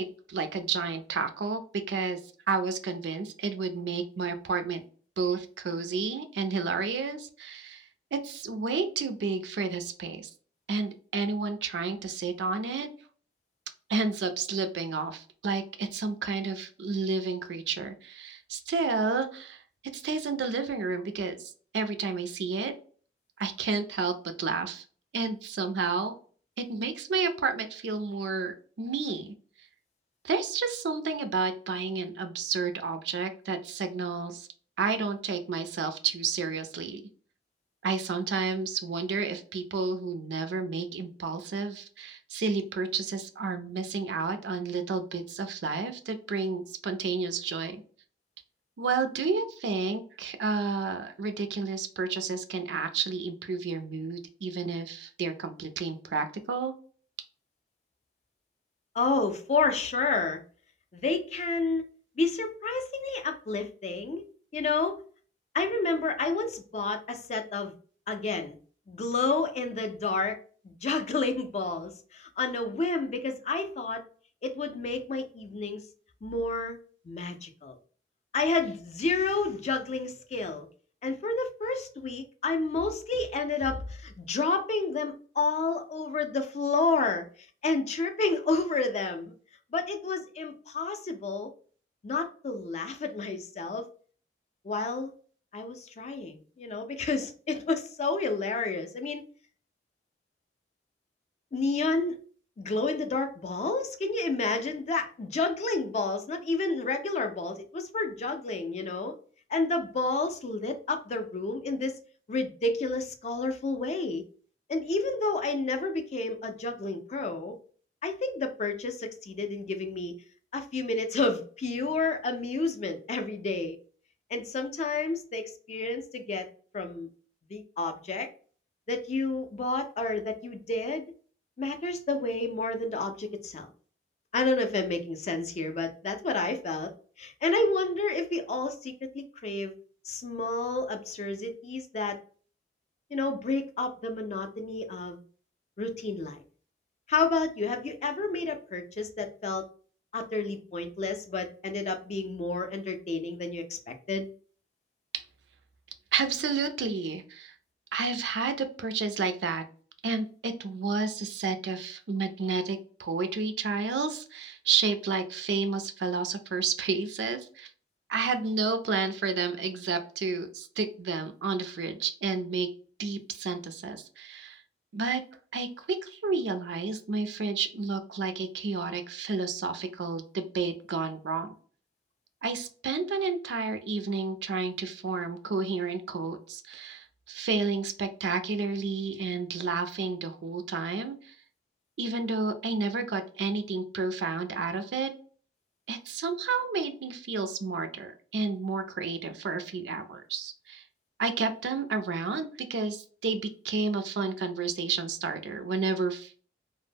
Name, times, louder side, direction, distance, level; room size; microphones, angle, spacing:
voice 1, 0.0-1.6 1.9-2.2 2.5-4.8 5.2-7.8 8.1-10.3 10.7-12.9 13.9-19.6 19.9-22.8 23.4-24.8 25.1-26.1 26.6-29.3 30.2-34.5 34.8-37.0 37.8-47.8 48.8-56.7 155.1-155.2 156.1-157.5 157.9-159.6 160.0-167.7 168.1-172.7 173.0-174.6 174.9-175.2 175.5-181.5 182.4-191.3 192.0-195.1 195.9-200.8 201.2-206.4, right 4 dB, 80° right, 0.4 m, -31 dB
voice 2, 59.0-60.4 60.9-61.8 62.2-64.2 64.5-65.0 65.5-67.7 68.1-68.6 68.9-70.4 70.6-74.0 74.4-75.8 76.2-76.8 77.0-77.8 78.3-80.7 81.0-87.3 87.6-89.3 89.7-91.5 92.0-93.9 94.6-95.1 95.5-99.2 101.5-102.2 102.6-109.1 109.5-112.0 112.3-114.2 114.7-117.6 118.0-120.1 120.5-123.8 124.3-126.5 126.7-127.1 127.5-128.3 128.9-131.0 131.6-133.7 134.3-136.9 137.2-139.7 140.1-142.2 143.1-145.2 145.8-146.4 147.1-149.6 150.1-154.3, left 3 dB, 40° left, 0.4 m, -30 dB
2.1 x 2.0 x 3.3 m
head